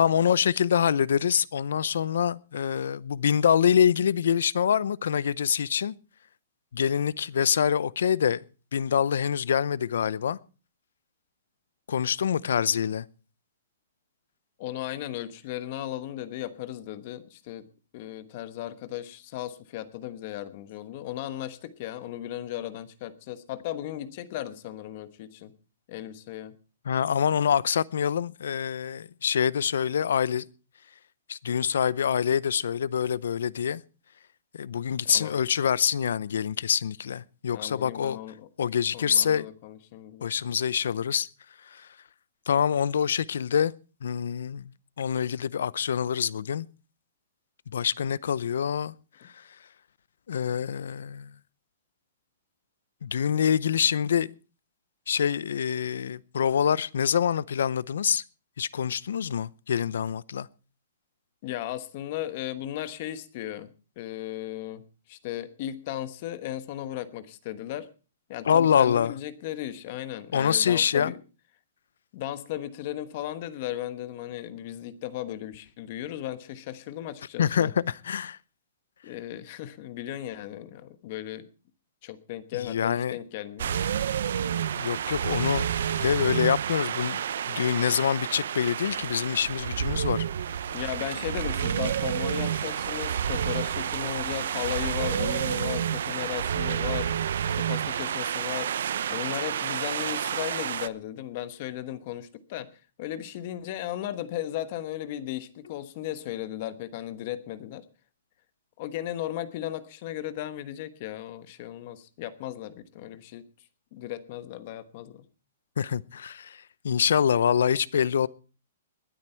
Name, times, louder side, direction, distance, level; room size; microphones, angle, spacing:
voice 1, 0.0-5.9 6.7-8.4 8.7-10.4 11.9-13.0 26.9-30.4 31.3-33.8 34.6-38.2 38.6-39.5 40.2-41.3 41.7-41.9 42.5-43.7 44.0-44.7 45.0-46.7 47.7-48.9 49.2-49.3 50.3-51.3 53.0-54.3 55.1-58.2 58.6-60.5 68.4-69.1 70.3-71.1 77.4-78.4 82.6-83.2 84.7-87.2 87.5-90.3 115.8-118.3, left 8 dB, 70° left, 0.6 m, -25 dB
voice 2, 14.6-17.7 17.9-25.5 25.9-26.6 35.0-35.3 37.5-38.5 38.9-40.3 49.2-49.3 61.4-67.9 68.3-71.2 72.1-77.7 79.0-81.5 82.0-83.8 86.3-86.5 90.7-97.1 97.6-98.7 99.1-107.8 108.8-113.4 113.9-115.3, left 12 dB, 35° left, 1.2 m, -36 dB
sound 1, 83.6-100.9, right 9 dB, 60° right, 0.6 m, -29 dB
Wind instrument woodwind instrument, 91.3-95.6, left 3 dB, 10° left, 2.6 m, -52 dB
21.0 x 9.7 x 4.5 m
hypercardioid pair, 175°, 0 cm